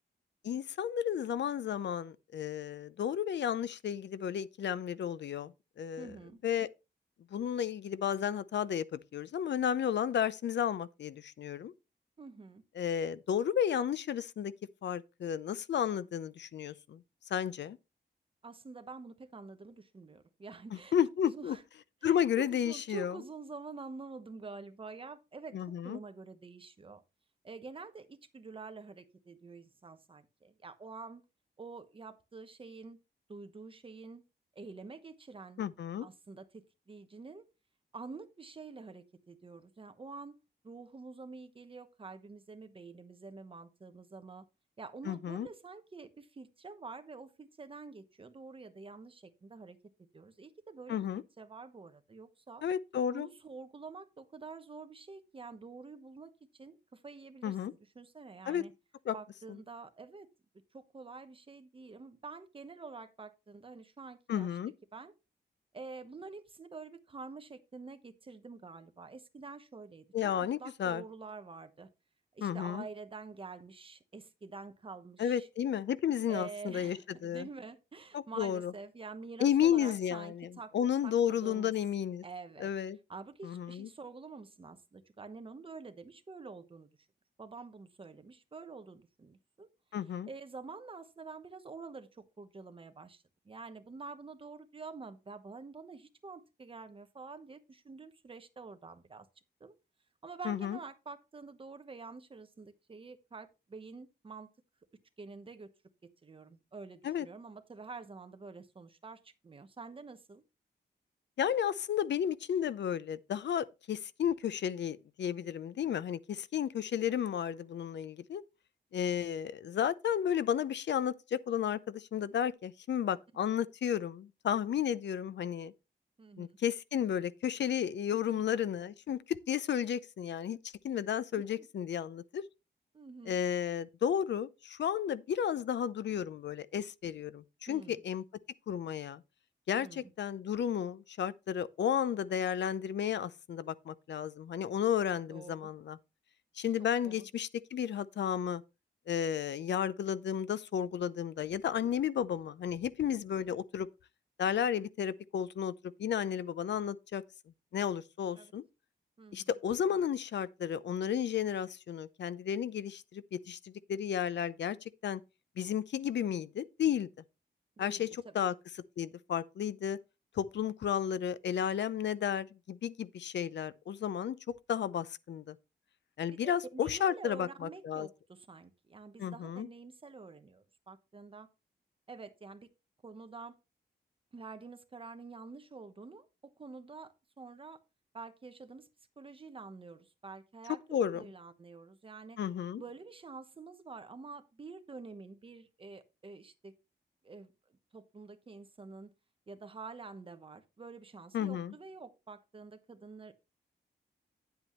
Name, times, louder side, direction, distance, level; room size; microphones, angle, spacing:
voice 1, 0.4-6.1 6.4-6.7 7.3-11.7 12.8-14.5 14.8-17.0 17.3-17.8 20.9-21.6 22.0-23.2 25.5-26.0 35.6-36.1 45.1-45.5 50.9-51.2 52.6-53.3 57.4-57.7 58.5-58.6 59.1-59.2 64.3-64.7 70.1-71.0 72.4-72.8 75.2-77.5 78.1-78.7 79.4-82.2 82.6-83.0 83.4-83.9 89.9-90.3 100.4-100.8 107.0-107.3 111.4-118.4 118.9-125.7 126.4-132.4 133.3-138.2 138.7-139.2 139.7-146.0 146.6-148.6 149.1-153.9 154.4-155.7 156.0-157.2 157.7-158.6 159.3-165.2 165.6-167.1 167.8-168.5 169.0-170.0 170.3-175.6 176.2-178.1 179.2-179.7 190.9-191.3 192.4-192.8 201.3-201.7, left 9 dB, 80° left, 0.6 m, -33 dB
voice 2, 6.0-6.4 12.2-12.6 18.4-20.9 21.2-21.6 22.0-25.6 25.8-27.0 27.4-31.2 31.6-33.0 33.3-34.2 34.5-35.6 36.0-37.4 37.9-40.4 40.6-44.4 44.8-49.8 50.1-51.0 51.4-52.6 53.1-58.7 59.1-60.3 60.7-64.5 64.9-65.1 65.7-70.3 70.6-71.9 72.3-75.5 76.3-80.7 81.0-81.7 82.2-82.7 83.1-86.9 87.4-89.7 90.3-99.3 99.6-99.7 100.2-104.5 105.2-105.7 106.2-110.4 126.2-126.6 128.3-128.4 131.6-131.7 132.9-133.4 137.7-138.0 139.7-140.1 145.3-145.7 147.0-147.3 158.4-158.5 159.2-159.4 167.8-168.5 170.6-170.7 176.3-181.5 182.1-182.7 183.0-183.6 184.3-187.8 188.1-188.9 189.2-192.4 192.8-196.7 197.2-197.5 197.9-199.1 199.5-203.3, right 4 dB, 30° right, 1.0 m, -48 dB
10.0 x 7.9 x 3.1 m
wide cardioid pair, 170°, 18 cm